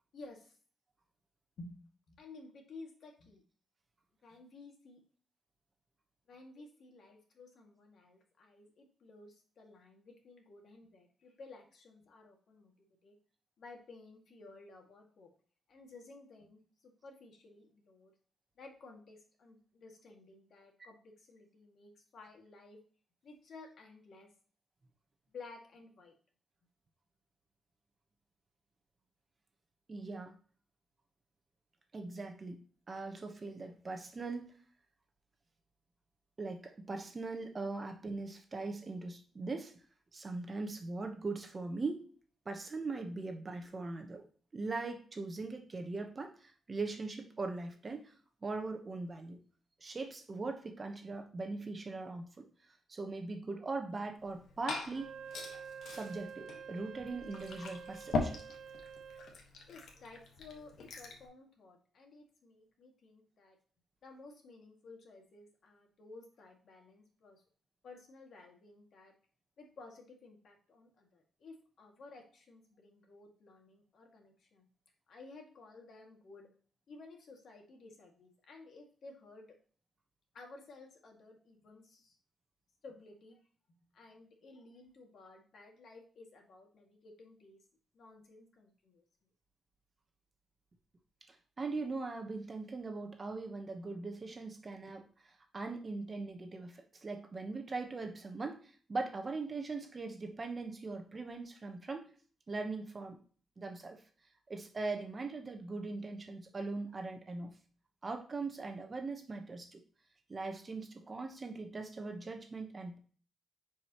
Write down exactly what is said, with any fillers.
Yes, and empathy is the key. When we see when we see life through someone else's eyes, it blurs the line between good and bad. People's actions are often motivated by pain, fear, love, or hope, and judging them superficially ignores that context. Understanding that complexity makes fi- life richer and less black and white. Yeah, exactly. I also feel that personal like personal uh, happiness ties into s- this. Sometimes what goods for me person might be a bad for another, like choosing a career path, relationship, or lifestyle, or our own value shapes what we consider beneficial or harmful. So maybe good or bad or partly subjective, rooted in individual perception. Yes, that's uh, a profound thought, and it's make me think that the most meaningful choices are those that balance pros- personal well-being that with positive impact on others. If our actions bring growth, learning, or connection, I had called them good, even if society disagrees, and if they hurt ourselves, other events, stability, and a lead to bad. Bad life is about navigating these nonsense continuously. And you know, I have been thinking about how even the good decisions can have unintended negative effects. Like when we try to help someone, but our intentions creates dependency or prevents from from learning from themselves. It's a reminder that good intentions alone aren't enough. Outcomes and awareness matters too. Life seems to constantly test our judgment and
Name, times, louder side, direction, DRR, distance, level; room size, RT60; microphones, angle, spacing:
voice 1, 0.1-0.6 1.6-1.8 2.1-3.4 4.2-5.0 6.3-13.2 13.6-15.3 15.7-18.1 18.6-22.8 23.2-24.3 25.3-26.1 59.7-63.6 64.0-67.4 67.8-69.1 69.6-74.7 75.1-76.5 76.9-79.5 80.3-82.2 82.8-87.6 87.9-89.0, left 3 dB, 60° left, 1 dB, 2.2 m, -55 dB
voice 2, 29.9-30.3 31.9-32.6 32.9-34.5 36.4-39.7 40.1-42.0 42.4-44.2 44.5-48.1 48.4-49.4 49.8-52.4 52.9-55.1 55.9-58.4 91.3-102.1 102.5-103.2 103.6-104.0 104.5-107.5 108.0-109.8 110.3-113.0, right 3 dB, 30° right, 4 dB, 1.1 m, -40 dB
Liquid, 54.2-61.3, left 4 dB, 80° left, 1.6 m, -42 dB
Wind instrument woodwind instrument, 54.9-59.4, right 7 dB, 65° right, 0.5 m, -49 dB
10.0 x 4.9 x 3.0 m, 0.42 s
cardioid pair, 135°, 0 cm